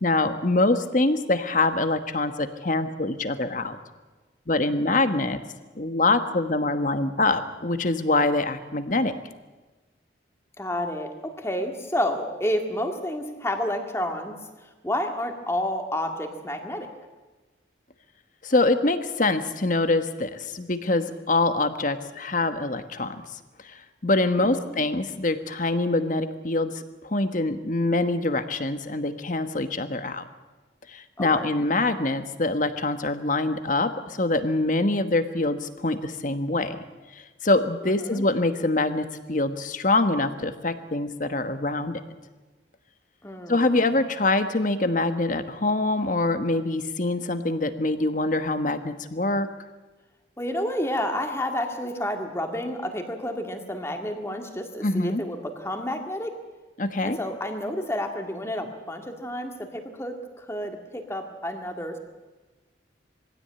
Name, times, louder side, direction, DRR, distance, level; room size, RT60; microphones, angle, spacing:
voice 1, 0.0-3.8 4.5-5.4 5.8-9.1 18.4-30.2 30.9-36.8 37.4-42.0 43.5-49.5 54.8-55.2 56.8-57.2, left 2 dB, 45° left, 9 dB, 1.3 m, -24 dB
voice 2, 10.6-16.9 24.4-24.7 31.2-31.5 37.8-38.2 43.2-43.8 50.4-56.3 57.0-62.0, left 1 dB, 15° left, 4 dB, 2.0 m, -30 dB
22.5 x 16.0 x 8.8 m, 1.2 s
head